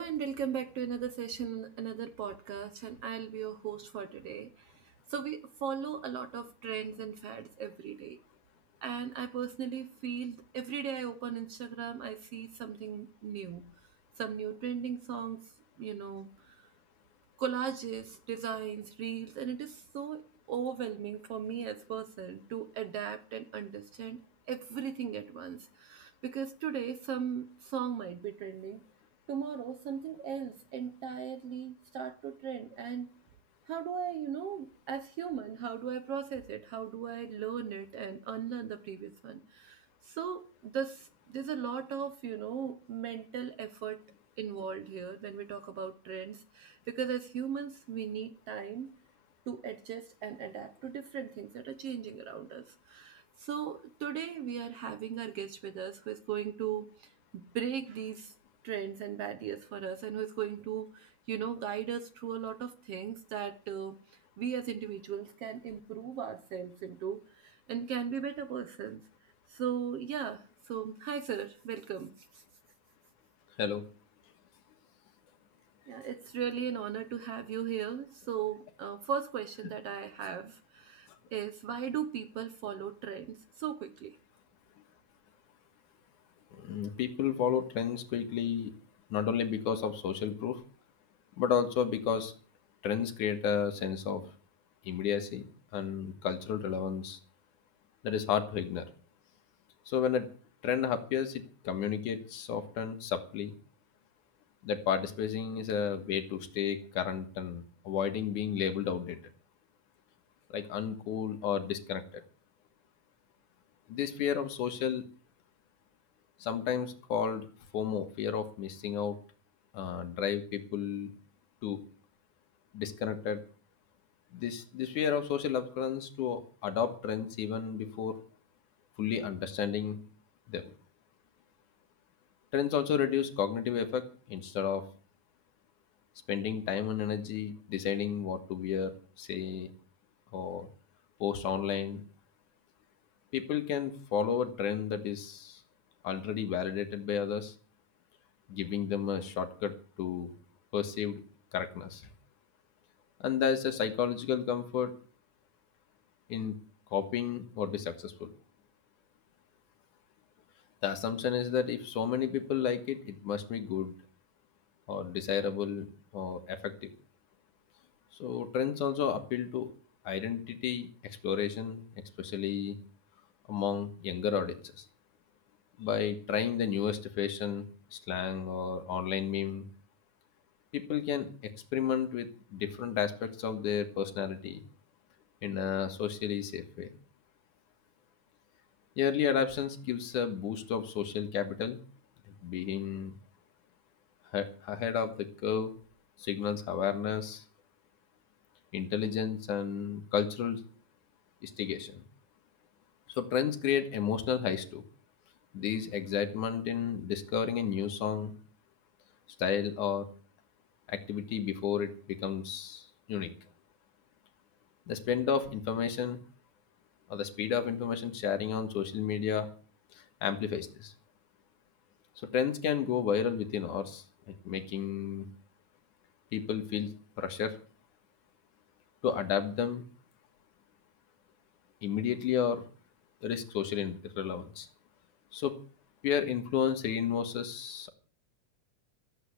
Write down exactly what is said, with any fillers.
And welcome back to another session, another podcast, and I'll be your host for today. So, we follow a lot of trends and fads every day, and I personally feel every day I open Instagram, I see something new, some new trending songs, you know, collages, designs, reels, and it is so overwhelming for me as person to adapt and understand everything at once. Because today some song might be trending, tomorrow something else entirely start to trend, and how do I, you know, as human, how do I process it? How do I learn it and unlearn the previous one? So this there's a lot of you know mental effort involved here when we talk about trends, because as humans we need time to adjust and adapt to different things that are changing around us. So today we are having our guest with us who is going to break these trends and barriers for us, and who is going to you know guide us through a lot of things that uh, we as individuals can improve ourselves into and can be better persons. So yeah, so hi sir, welcome. Hello. Yeah, it's really an honor to have you here. So uh, first question that I have is, why do people follow trends so quickly? Mm, People follow trends quickly not only because of social proof, but also because trends create a sense of immediacy and cultural relevance that is hard to ignore. So when a trend appears, it communicates often subtly that participating is a way to stay current and avoiding being labeled outdated, like uncool or disconnected. This fear of social, sometimes called FOMO, fear of missing out, uh, drive people to disconnected. This this fear of social occurrence to adopt trends even before fully understanding them. Trends also reduce cognitive effect instead of spending time and energy deciding what to wear, say, or post online. People can follow a trend that is already validated by others, giving them a shortcut to perceived correctness. And there's a psychological comfort in copying what is successful. The assumption is that if so many people like it, it must be good or desirable or effective. So trends also appeal to identity exploration, especially among younger audiences. By trying the newest fashion, slang, or online meme, people can experiment with different aspects of their personality in a socially safe way. Early adoptions gives a boost of social capital. Being he- ahead of the curve signals awareness, intelligence, and cultural instigation. So trends create emotional highs too. These excitement in discovering a new song, style, or activity before it becomes unique. The spend of information or the speed of information sharing on social media amplifies this. So trends can go viral within hours, like making people feel pressure to adapt them immediately or risk social in- irrelevance. So peer influence reinforces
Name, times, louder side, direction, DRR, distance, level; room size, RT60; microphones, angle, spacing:
voice 1, 0.0-8.2 8.8-13.6 14.2-15.5 15.8-16.7 17.4-24.2 24.5-28.8 29.3-33.1 33.7-44.0 44.4-48.9 49.5-58.3 58.6-69.0 69.5-72.4 75.9-84.2, right 8 dB, 65° right, 10 dB, 1.6 m, -38 dB
voice 2, 86.5-88.7 89.1-90.6 91.4-92.3 92.8-94.2 94.8-95.5 95.7-97.2 98.0-98.9 99.9-100.3 100.6-103.5 104.6-109.2 110.5-112.2 113.9-115.1 116.4-117.5 117.7-119.2 119.7-121.1 121.6-121.8 122.7-123.4 124.3-128.2 129.0-130.0 130.5-130.7 132.5-134.8 136.3-138.9 139.2-139.7 140.3-140.7 141.2-142.0 143.3-145.6 146.0-147.5 148.5-149.7 150.0-150.3 150.7-151.2 151.5-152.1 153.2-154.9 156.3-156.6 156.9-158.3 160.8-163.9 164.9-165.9 166.1-166.9 168.2-169.7 170.0-171.8 172.2-172.8 173.5-174.9 175.8-177.6 177.9-179.7 180.7-184.6 185.4-187.0 189.0-191.8 192.3-193.1 194.3-195.7 196.2-197.4 198.7-200.6 201.4-202.0 203.1-204.8 205.5-208.3 209.4-210.1 210.9-213.3 214.9-216.2 217.1-219.5 220.0-220.9 222.2-225.3 226.3-226.9 227.2-227.6 229.0-229.8 231.8-232.6 233.2-234.7 235.3-235.5 236.0-237.9, left 8 dB, 80° left, 8 dB, 3.0 m, -32 dB
14.5 x 8.3 x 8.4 m, 0.40 s
omnidirectional pair, 3.5 m